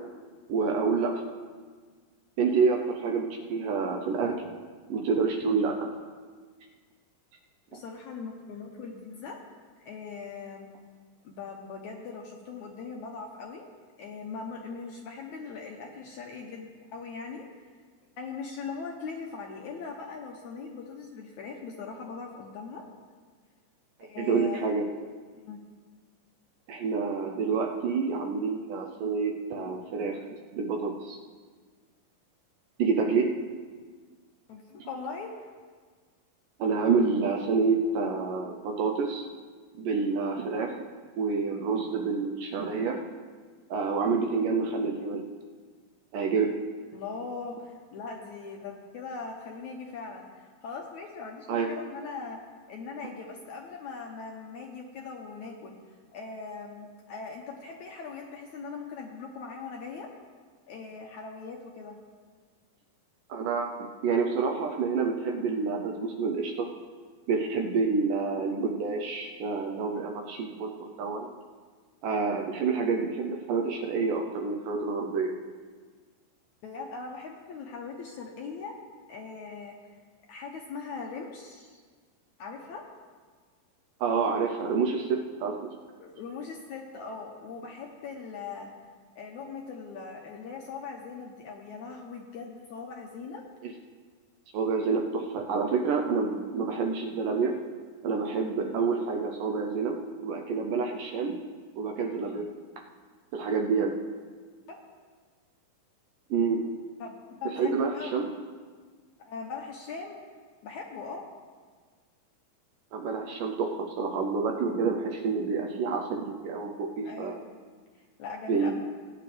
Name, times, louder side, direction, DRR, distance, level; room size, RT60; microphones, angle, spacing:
voice 1, 0.5-1.1 2.4-4.5 4.9-5.9 7.7-7.8 24.2-24.9 26.7-30.2 30.5-31.2 32.8-33.3 36.6-39.3 39.8-40.8 41.2-43.0 43.7-45.2 46.1-46.5 51.5-51.7 63.3-63.7 64.0-66.7 67.3-71.3 72.0-75.3 84.0-85.7 93.6-93.7 94.5-97.6 98.0-101.4 101.8-102.4 103.3-104.0 106.3-106.6 107.6-108.3 112.9-117.4 118.5-118.7, right 5 dB, 75° right, 2 dB, 2.1 m, -28 dB
voice 2, 7.7-9.4 9.8-10.7 11.2-13.7 14.0-17.4 18.2-22.8 24.0-24.7 25.3-25.6 34.5-35.5 46.9-52.4 52.7-60.1 60.7-62.0 76.6-78.8 79.1-80.0 80.3-81.8 82.4-82.8 86.0-88.7 89.2-93.4 104.7-104.8 107.0-108.1 109.2-110.2 110.6-111.3 117.0-117.5 117.9-118.7, left 4 dB, 70° left, 0 dB, 1.9 m, -40 dB
19.5 x 9.4 x 3.4 m, 1.6 s
omnidirectional pair, 4.3 m